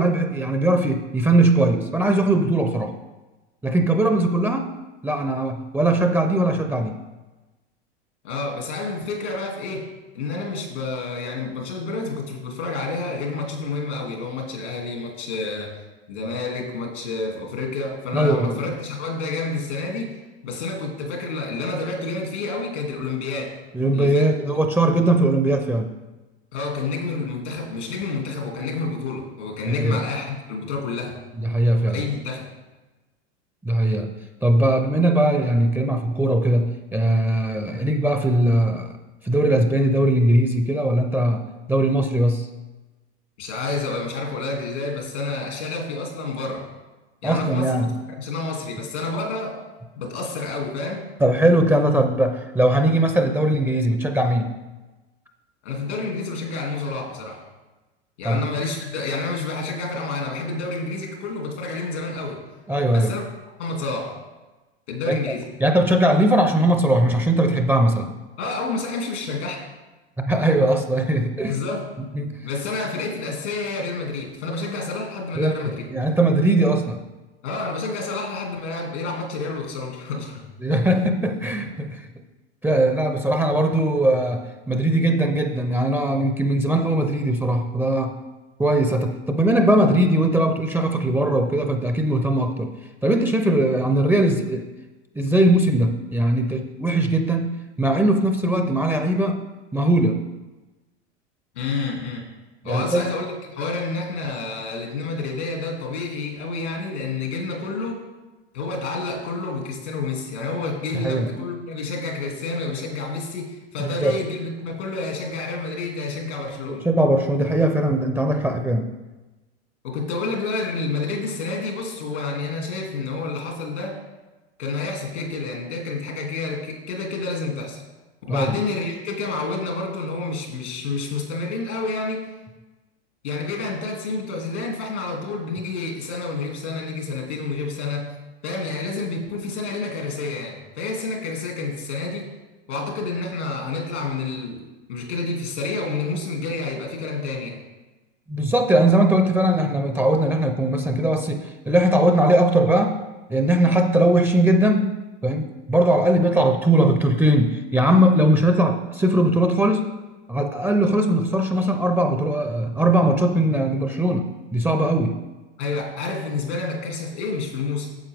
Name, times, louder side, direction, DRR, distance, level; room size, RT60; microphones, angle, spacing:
voice 1, 0.0-2.9 3.6-4.7 5.0-6.9 18.1-18.6 23.7-25.9 29.7-30.1 31.3-32.0 33.6-34.1 34.4-39.0 39.2-41.4 41.7-42.5 47.2-47.9 51.2-54.5 58.2-58.4 62.7-63.1 65.1-65.2 65.6-68.1 70.3-71.6 72.0-72.4 75.4-75.5 75.9-77.0 80.6-82.1 82.6-88.1 88.6-92.7 93.0-94.7 95.1-99.4 99.7-100.2 102.6-103.1 110.9-111.3 113.8-114.2 116.7-118.9 128.3-128.6 148.3-152.9 153.3-154.9 155.2-159.9 160.3-164.2 164.5-165.2, right 1 dB, 5° right, 5 dB, 0.6 m, -20 dB
voice 2, 8.2-9.8 10.1-15.8 16.1-20.1 20.4-23.5 23.9-24.3 26.5-31.2 31.9-32.4 43.4-46.7 47.2-49.6 50.0-51.0 55.6-57.4 58.2-62.4 62.9-63.3 63.6-64.1 64.9-65.5 68.4-69.6 71.5-71.9 72.4-75.9 77.4-80.4 101.5-102.3 102.6-108.0 108.5-116.9 119.8-124.0 124.6-127.8 128.3-132.3 133.2-138.1 138.4-142.3 142.7-144.6 144.9-147.6 165.6-168.0, left 3 dB, 80° left, 1 dB, 2.5 m, -29 dB
9.2 x 7.1 x 3.5 m, 1.1 s
hypercardioid pair, 100°, 34 cm